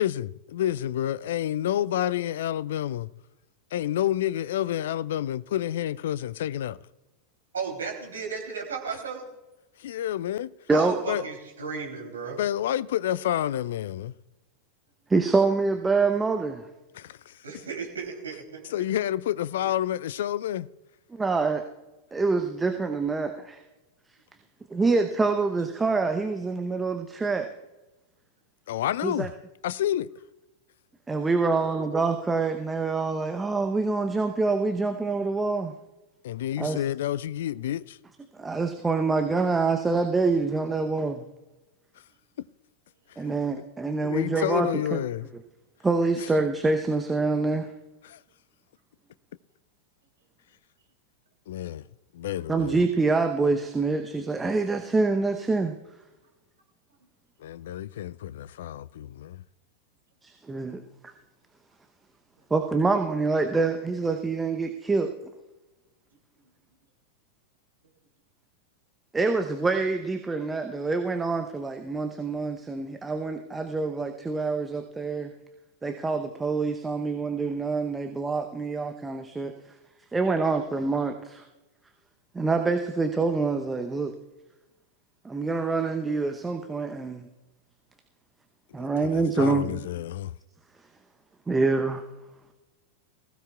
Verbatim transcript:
Listen, listen, bro. Ain't nobody in Alabama, ain't no nigga ever in Alabama been put in handcuffs and taken out. Oh, that's who did that shit at Popeye show? Yeah, man. Yo, fucking screaming, bro. Man, why you put that fire on that man, man? He sold me a bad motor. So you had to put the fire on him at the show, man? Nah, it was different than that. He had totaled his car out. He was in the middle of the track. Oh, I know. Like, I seen it. And we were all in the golf cart, and they were all like, oh, we gonna jump y'all. We jumping over the wall. And then you I said, that's what you get, bitch. I just pointed my gun out. I said, I dare you to jump that wall. and then and then we drove off. The police started chasing us around there. Man, baby. Some G P I boy snitch. She's like, hey, that's him, that's him. Man, baby, you can't put that fire on people, man. Shit. Fuck with my money like that. He's lucky he didn't get killed. It was way deeper than that, though. It went on for like months and months, and I went. I drove like two hours up there. They called the police on me, wouldn't do nothing. They blocked me, all kind of shit. It went on for months. And I basically told them, I was like, look, I'm going to run into you at some point, and I ran into him. Yeah.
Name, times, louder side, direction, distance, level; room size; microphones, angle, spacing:
voice 1, 0.0-3.1 3.7-6.8 9.8-10.5 11.1-11.2 12.4-14.1 16.9-17.6 18.7-20.7 28.7-29.3 29.6-30.1 36.2-38.0 42.4-42.5 44.0-45.3 46.2-46.3 48.0-48.2 51.5-51.9 52.1-52.8 57.4-59.4 88.8-90.3, left 12 dB, 60° left, 0.4 m, -29 dB
voice 2, 7.5-9.2 10.7-12.4 17.4-18.7, right 5 dB, 70° right, 3.1 m, -34 dB
voice 3, 15.1-16.7 21.1-21.6 22.1-23.6 24.7-27.5 29.0-29.3 31.1-35.7 36.6-36.8 38.4-41.3 43.2-45.0 45.8-47.7 52.5-55.7 60.2-61.1 62.5-65.1 69.1-75.3 75.8-79.7 80.1-81.4 82.3-84.2 85.2-87.3 88.7-89.7 91.5-92.0, right 3 dB, 10° right, 0.8 m, -26 dB
20.5 x 15.5 x 2.4 m
figure-of-eight pair, 90°, 0 cm